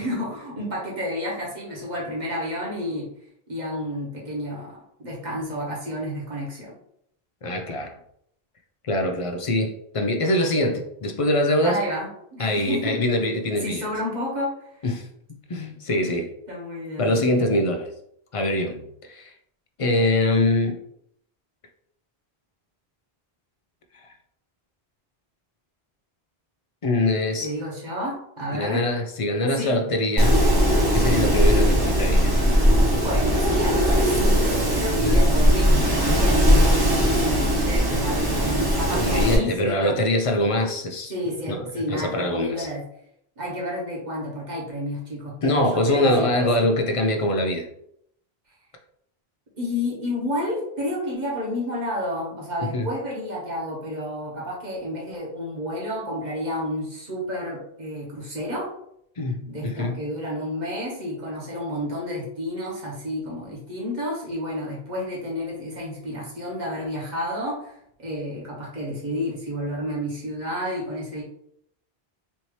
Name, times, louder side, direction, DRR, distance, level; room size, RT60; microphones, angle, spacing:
voice 1, 0.0-3.1 3.5-6.7 11.6-13.0 13.6-14.5 16.5-17.2 27.4-28.8 29.5-29.7 33.0-40.0 41.1-42.8 43.4-46.7 49.6-58.7 59.4-67.7 68.0-71.2, equal, 45° right, -4 dB, 1.4 m, -30 dB
voice 2, 7.4-7.9 8.8-11.8 12.4-13.9 14.8-15.0 15.5-16.3 17.0-17.9 18.3-19.3 19.8-20.8 23.9-24.1 26.8-27.5 28.5-30.5 30.9-32.5 35.0-35.2 38.9-41.1 41.5-41.6 41.9-42.7 45.4-47.7 52.7-52.9 59.2-60.0, left 1 dB, 45° left, 4 dB, 0.4 m, -23 dB
Wind, 30.2-39.3, equal, 25° right, 1.1 m, -19 dB
4.3 x 2.8 x 3.1 m, 0.73 s
omnidirectional pair, 1.1 m